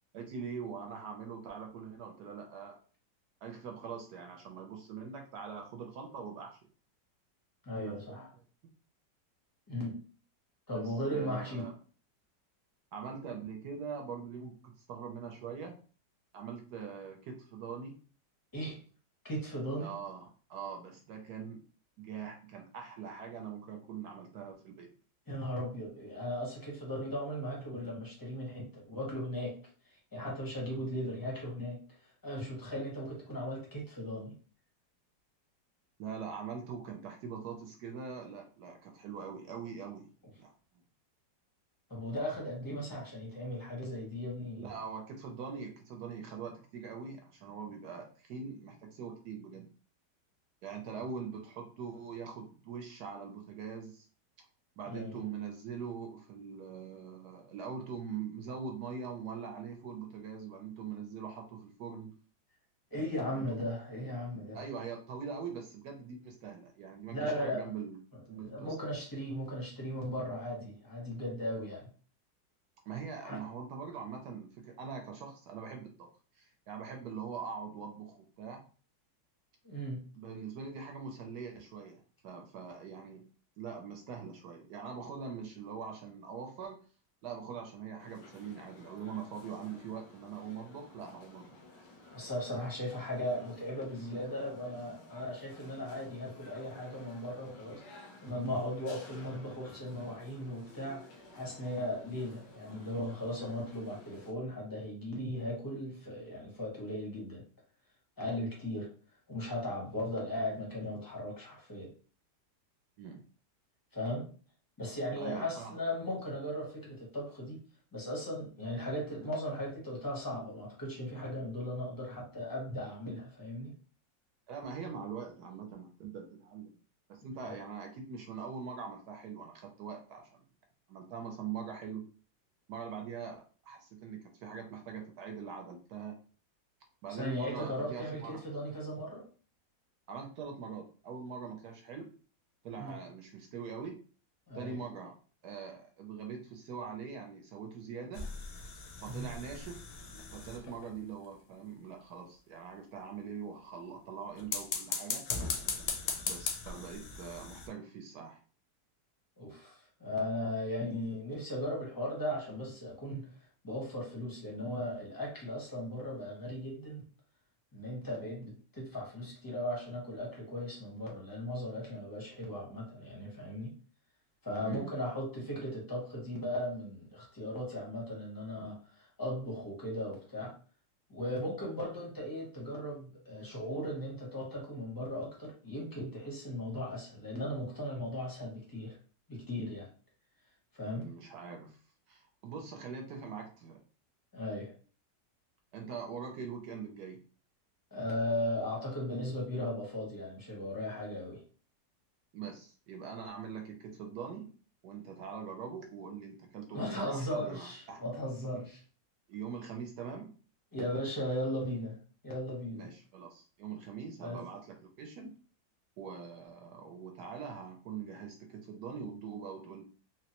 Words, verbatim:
قالت لي ليه وانا هعمله، تعالى كل هنا. قلت لها لا. قالت لي طب خلاص يعني عشان ما يبص منك تعالى خد الخلطه وابقى احشي. ايوه صح. مم. طب بس وغير المحشي؟ آه، عملت قبل كده برضه، دي ممكن تستغرب منها شويه. عملت آه، كتف ضاني. ايه، كتف ضاني؟ اه اه بس ده كان جاه كان احلى حاجه انا ممكن اكون عملتها في البيت. يا نهار ابيض، انا اصلا كتف ضاني ده عمري ما اكله غير لما اشتريه من حته واكله هناك. يعني حتى مش هجيبه دليفري، هاكله هناك. انا مش متخيل انت ممكن تكون عملت كتف ضاني. لا لا عملته وكان تحتيه بطاطس كده، لا لا كانت حلوه قوي قوي قوي. لا طب وده اخد قد ايه مثلا عشان يتعمل حاجه زي دي يا لا ابني؟ هو الكتف الضاني الكتف الضاني خد وقت كتير قوي عشان هو بيبقى تخين، محتاج سوا كتير بجد. يعني انت الاول بتحطه ياخد وش على البوتاجاز، بعدين تقوم ايوه. منزله في ال- الاول تقوم مزود ميه ومولع عليه فوق البوتاجاز، وبعدين تقوم منزله حاطه في الفرن. ايه يا عم ده، ايه يا عم ده؟ ايوه هي طويله قوي بس بجد دي مستاهله، يعني دي ما لا تجيش حاجه لا جنب لا، ممكن البيتزا. اشتريه ممكن اشتريه من بره عادي عادي بجد قوي يعني. ما هي ما ح- هو انت برضه عامه فكره، انا كشخص انا بحب الطبخ، يعني بحب اللي هو اقعد واطبخ وبتاع. امم. بالنسبه لي دي حاجه مسليه شويه، ف... ف يعني لا مستاهله شويه، يعني انا باخدها مش اللي هو عشان اوفر، لا باخدها عشان هي حاجه بتسليني عادي. لو يوم انا فاضي وعندي فيه وقت ان انا اقوم اطبخ، لا هقوم اطبخ. بس أنا بصراحة شايفها حاجة متعبة بزيادة، وأنا أنا شايف إن أنا عادي هاكل أي حاجة من بره وخلاص. لما أقعد وأقف في المطبخ وأغسل مواعين وبتاع، حاسس إن هي ليلة يعني، اللي هو خلاص أنا هطلب على التليفون حد هيجيلي هاكل في يعني في وقت قليل جدا، أقل بكتير. ومش هتعب وأفضل قاعد مكاني ما أتحركش حرفيا. مم. فاهم؟ بس يعني ايوه حاسس إن فاهم. أنا ممكن أجرب فكرة الطبخ دي. بس أصلا يعني الحاجات معظم الحاجات اللي أنت قلتها صعبة، ما أعتقدش إن في حاجة من دول أنا أقدر حتى أبدأ أعملها، فاهمني؟ لا ما هي مع الوقت عامه هتبدا تتعلم، بس انت يعني اكيد مش من اول مره عملتها حلو، انا خدت وقت عشان يعني عملتها مثلا مره حلو، المره اللي بعديها حسيت ان كانت في حاجات محتاجه تتعدل عدلتها، بعدين ثانية، يعني انت المره جربت دي اخر تعمل كتف مره. ضاني كذا مرة؟ عملت ثلاث مرات، اول مره ما طلعش حلو، طلع امم. مش مستوي قوي. تاني ايوه. مره آه، اتغبيت في السوى عليه يعني سويته زياده فطلع ناشف. فتالت مره دي اللي هو فاهم، لا خلاص يعني عرفت هعمل ايه وهطلعه امتى وكل حاجه، بس فبقيت آه، محترف فيه الصراحه. اوف، انا يعني نفسي اجرب الحوار ده عشان بس اكون بوفر فلوس، لان هو الاكل اصلا بره بقى غالي جدا. ان انت بقيت بتدفع فلوس كتير قوي عشان اكل اكل كويس من بره، لان معظم الاكل ما بقاش حلو عامة يعني، فاهمني؟ فممكن امم احط فكرة الطبخ دي بقى من اختياراتي عامة، ان انا اطبخ وكده وبتاع. وممكن برضو انت ايه تجرب آه، شعور ان انت تقعد تاكل من بره اكتر، يمكن تحس الموضوع اسهل، لان انا مقتنع الموضوع اسهل بكتير بكتير يعني. فاهم؟ مش عارف. بص خليني اتفق معاك اتفاق. ايوه. انت وراك ايه الويك اند الجاي؟ آه، اعتقد بنسبة كبيرة هبقى فاضي يعني، مش هيبقى ورايا حاجة قوي. بس يبقى انا اعمل لك الكتف الضاني وانت تعالى جربه وقول لي انت اكلته ما من احلى تهزرش ما احلى. تهزرش. يوم الخميس تمام. يا باشا يلا بينا يلا بينا. ماشي خلاص، يوم الخميس هبقى بس ابعت لك لوكيشن و... وتعالى هكون جهزت كتف الضاني وتدوقه بقى وتقول.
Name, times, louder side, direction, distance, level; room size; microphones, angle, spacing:
voice 1, 0.1-2.8 3.4-6.6 7.8-8.2 8.6-8.7 10.7-11.7 12.9-15.8 16.3-18.0 19.8-21.6 22.0-24.9 36.0-40.1 40.3-40.5 44.6-49.7 50.6-54.0 54.8-62.1 63.2-63.4 64.5-68.0 68.3-68.7 72.9-76.1 76.3-78.6 80.1-83.2 83.6-86.8 87.2-91.6 113.0-113.2 115.2-115.8 124.5-126.8 127.1-130.4 130.9-132.0 132.7-136.2 137.0-138.4 140.1-142.1 142.6-144.0 144.5-145.1 145.4-148.2 149.0-149.8 150.3-155.2 156.2-158.4 174.6-174.9 190.9-191.8 192.1-193.8 195.7-197.2 202.3-204.5 204.8-208.0 209.3-210.3 212.7-215.3 216.0-219.8, right 6 dB, 70° right, 1.1 m, -43 dB
voice 2, 7.6-8.3 9.7-10.0 10.7-11.7 18.5-18.8 19.2-19.9 25.3-29.6 30.1-31.8 32.2-34.3 41.9-44.7 54.9-55.2 62.9-64.6 67.1-67.7 68.4-71.9 73.2-73.4 79.6-80.1 92.1-107.4 108.2-108.9 109.3-111.9 113.9-114.3 114.8-117.6 117.9-123.8 127.4-127.6 137.2-139.2 142.8-143.0 144.5-144.8 149.0-149.3 159.4-163.3 163.6-167.0 167.7-173.7 174.4-180.6 181.1-189.0 189.3-189.9 190.7-191.1 194.3-194.7 197.9-201.4 206.7-208.8 210.7-212.0 212.2-212.9 214.2-214.4, left 1 dB, 20° left, 0.5 m, -37 dB
sound 1, 88.0-104.3, left 2 dB, 90° left, 1.6 m, -54 dB
sound 2, 148.1-151.0 154.4-157.7, left 5 dB, 70° left, 1.2 m, -38 dB
3.8 x 2.1 x 2.9 m
omnidirectional pair, 1.9 m